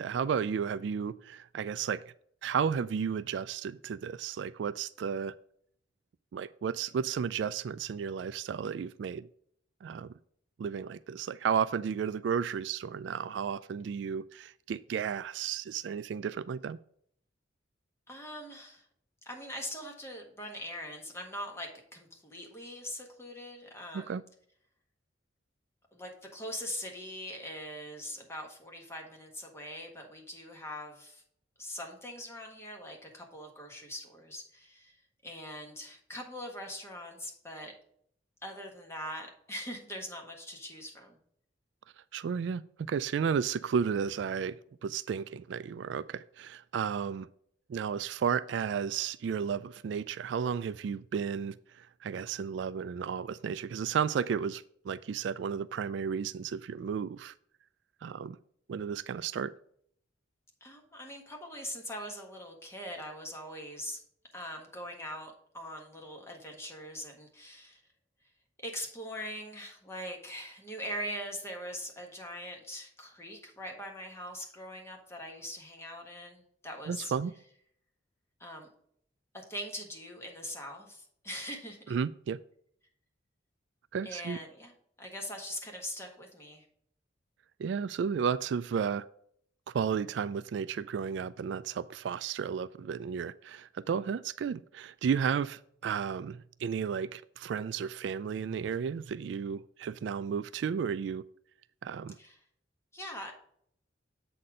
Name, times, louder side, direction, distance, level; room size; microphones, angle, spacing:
voice 1, 0.0-2.0 2.4-5.3 6.3-9.3 9.8-10.1 10.6-16.8 23.9-24.2 42.1-47.3 47.7-57.3 58.0-58.4 58.7-59.5 76.9-77.3 81.9-82.4 83.9-84.4 87.6-89.0 89.7-101.2 101.8-102.2, right 7 dB, 65° right, 0.3 m, -33 dB
voice 2, 18.1-18.8 19.2-24.2 25.9-31.2 31.6-35.0 35.2-37.7 38.4-41.2 60.6-64.0 64.3-67.8 68.6-77.1 78.4-78.7 79.3-81.8 84.0-84.7 85.0-86.6 102.2-102.4 102.9-103.3, equal, 15° left, 1.5 m, -42 dB
7.7 x 4.2 x 4.9 m
head